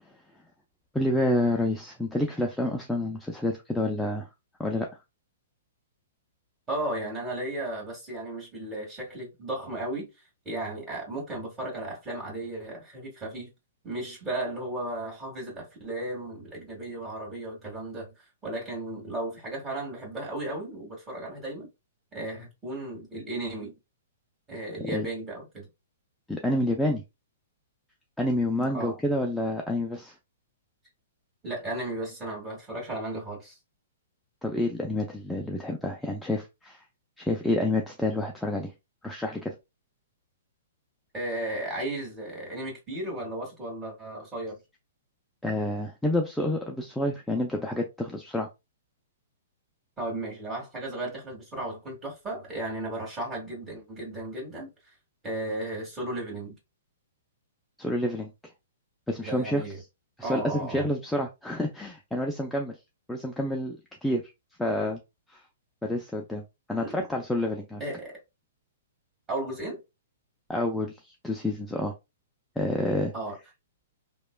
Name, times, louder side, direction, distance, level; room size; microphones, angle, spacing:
voice 1, 0.9-4.3 4.6-4.9 24.8-25.1 26.3-27.0 28.2-30.1 34.4-36.8 37.2-38.7 39.0-39.5 45.4-48.5 57.8-58.3 59.1-59.6 60.2-62.8 63.1-64.3 64.6-65.0 65.3-65.4 65.8-67.8 70.5-71.9 72.6-73.1, left 1 dB, 5° left, 0.4 m, -28 dB
voice 2, 6.7-10.1 10.4-13.5 13.8-18.1 18.4-21.7 22.1-23.7 24.5-25.7 28.7-29.0 31.4-33.6 41.1-44.6 50.0-54.9 55.2-56.6 59.2-59.8 60.2-60.9 66.8-67.0 67.8-68.2 69.3-69.8 73.1-73.3, right 1 dB, 15° right, 1.7 m, -35 dB
3.0 x 2.2 x 2.2 m
hypercardioid pair, 125°, 0 cm